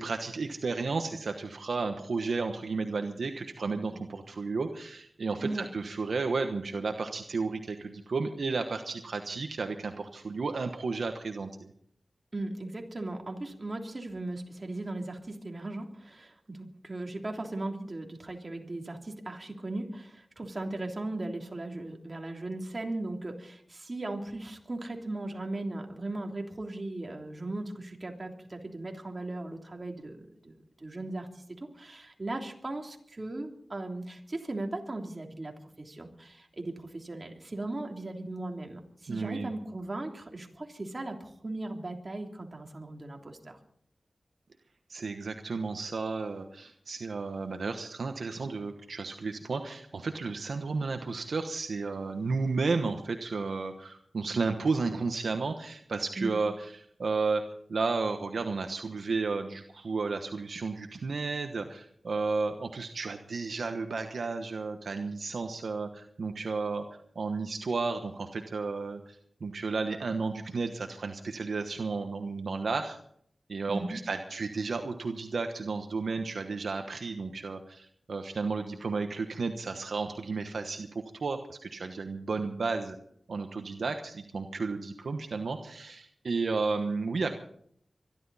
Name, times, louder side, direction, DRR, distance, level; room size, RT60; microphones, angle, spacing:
voice 1, 0.0-11.7 39.1-39.5 44.9-57.4 57.7-66.9 67.1-73.0 73.5-83.0 83.3-87.3, right 4 dB, 85° right, 6 dB, 1.1 m, -33 dB
voice 2, 12.3-31.3 31.6-43.6 56.2-56.3 73.7-74.0, right 2 dB, 45° right, 2 dB, 3.2 m, -38 dB
24.5 x 12.0 x 4.2 m, 0.65 s
cardioid pair, 50°, 0 cm